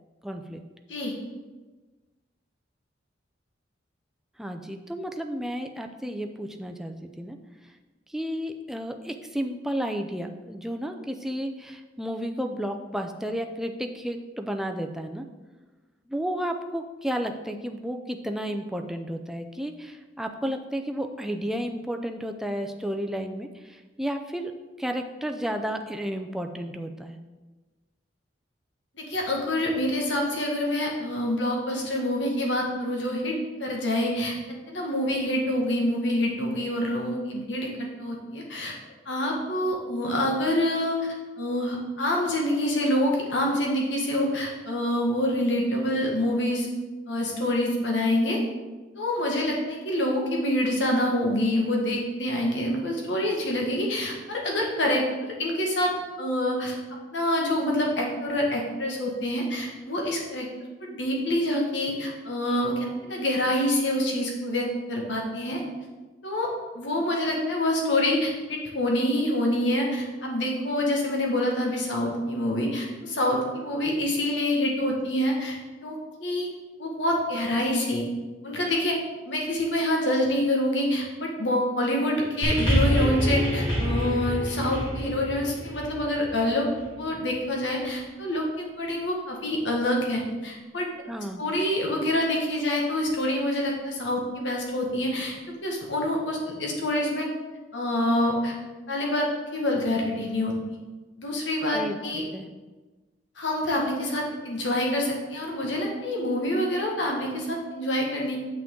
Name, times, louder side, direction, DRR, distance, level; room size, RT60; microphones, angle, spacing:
voice 1, 0.2-0.6 4.4-7.4 8.1-15.3 16.1-24.5 24.8-27.2 91.1-91.4 101.7-102.0 102.3-102.5, equal, ahead, 4 dB, 0.5 m, -32 dB
voice 2, 29.0-34.3 34.7-38.7 39.0-46.7 47.1-48.4 48.9-55.9 56.2-56.8 57.1-60.5 60.8-65.6 66.2-75.6 75.8-76.5 76.8-78.1 78.4-79.0 79.3-86.7 87.0-90.9 91.4-95.3 95.6-97.3 97.7-98.5 98.9-100.6 101.2-102.2 103.4-108.4, left 1 dB, 75° left, -1 dB, 1.6 m, -26 dB
sound 1, 82.4-87.0 87.8-87.9, equal, 30° left, 2.8 m, -27 dB
8.7 x 5.9 x 3.8 m, 1.2 s
head